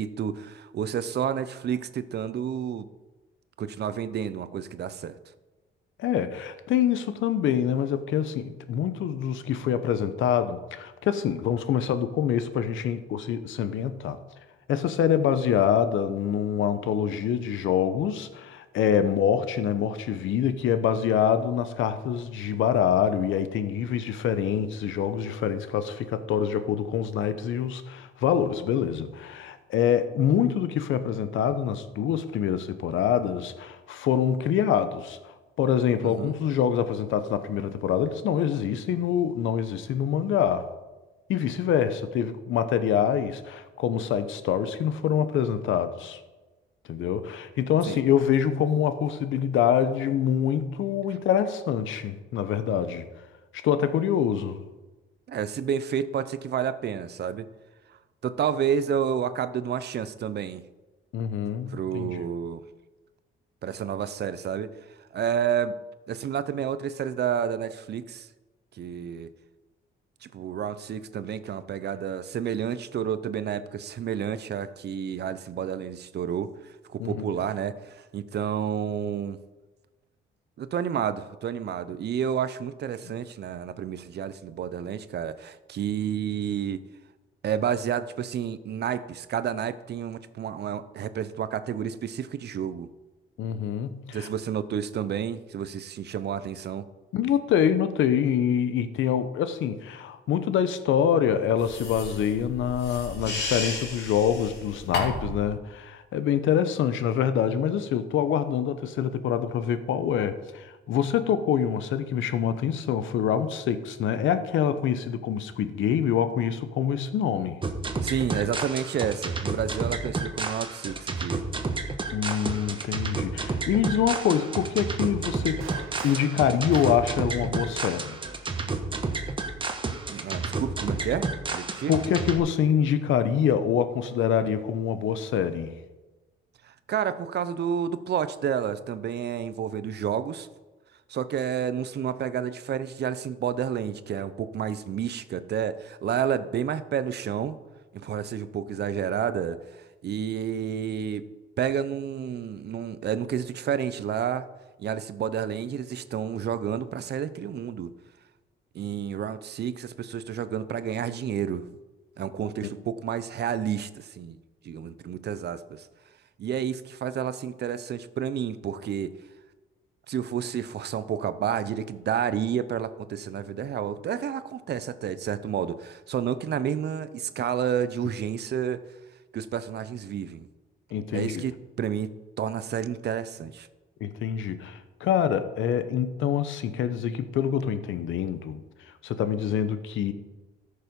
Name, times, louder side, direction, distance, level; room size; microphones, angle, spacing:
voice 1, 0.0-2.9 3.6-5.2 36.0-36.3 47.9-48.0 55.3-57.5 58.2-60.6 61.7-62.6 63.6-64.7 65.1-65.8 66.1-68.3 68.7-69.3 70.2-79.4 80.6-86.8 87.4-92.9 94.1-96.9 118.0-121.4 130.1-131.9 136.6-140.5 141.1-147.6 147.9-151.2 151.6-154.4 154.8-157.9 158.7-161.6 162.2-164.4 164.6-165.9 166.4-169.1 170.1-178.8 179.3-180.5 181.1-182.1 182.4-183.7, right 8 dB, 55° right, 0.7 m, -30 dB
voice 2, 6.0-14.2 14.7-40.7 41.3-46.2 46.9-53.0 53.6-54.6 61.1-62.2 77.0-77.2 93.4-94.3 97.1-117.6 122.1-125.6 126.0-128.2 131.9-135.7 180.9-181.4 184.0-188.6 189.0-190.1, left 9 dB, 80° left, 0.9 m, -25 dB
sound 1, 101.6-105.4, left 2 dB, 60° left, 3.3 m, -33 dB
sound 2, 117.6-132.4, right 3 dB, 25° right, 1.3 m, -31 dB
sound 3, 125.4-128.3 129.4-130.5, right 10 dB, 90° right, 0.7 m, -44 dB
13.5 x 6.7 x 5.3 m
cardioid pair, 90°, 20 cm